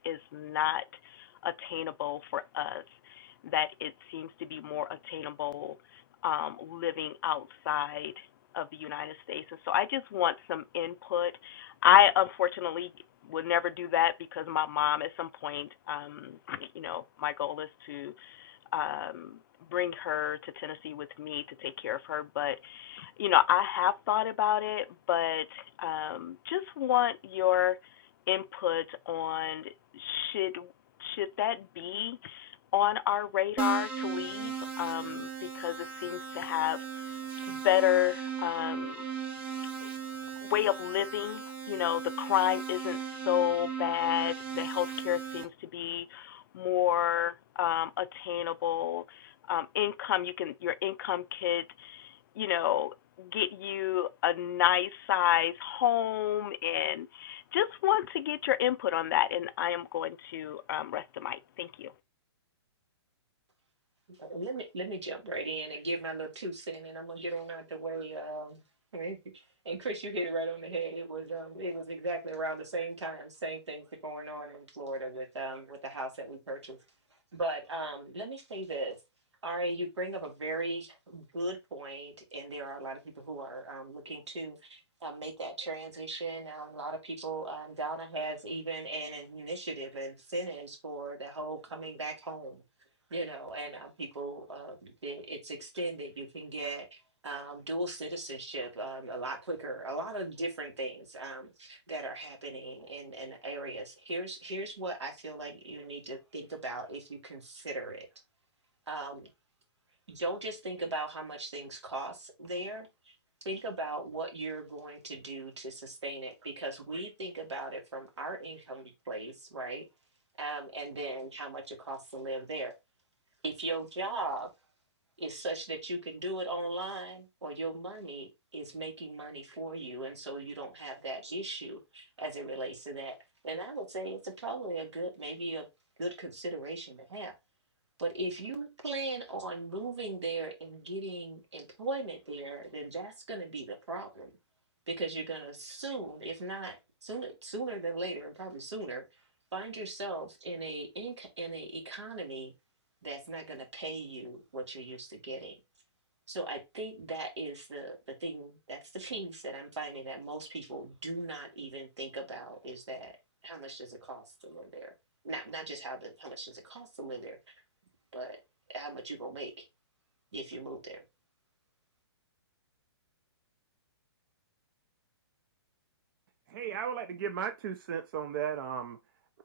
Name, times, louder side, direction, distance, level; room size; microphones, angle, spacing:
voice 1, 0.0-8.3 8.5-12.9 13.2-19.4 19.7-27.8 28.3-30.7 31.0-37.2 37.5-39.0 39.8-39.9 40.4-61.9, left 12 dB, 45° left, 0.4 m, -30 dB
Keyboard (musical), 33.6-45.4, right 7 dB, 10° right, 0.6 m, -37 dB
voice 2, 64.1-68.6 68.9-69.2 69.6-76.8 77.3-79.0 79.4-92.6 93.1-108.1 108.9-109.3 110.1-112.9 113.4-119.9 120.4-122.7 123.4-124.5 125.2-133.2 133.4-135.7 136.0-137.3 138.0-144.3 144.9-146.8 147.0-149.0 149.5-152.5 153.0-155.6 156.3-163.2 163.4-164.9 165.2-167.4 168.1-168.4 168.7-169.6 170.3-171.0, right 2 dB, 85° right, 2.0 m, -38 dB
voice 3, 176.5-178.9, right 8 dB, 50° right, 0.6 m, -35 dB
3.9 x 3.0 x 3.8 m
hypercardioid pair, 135°, 14 cm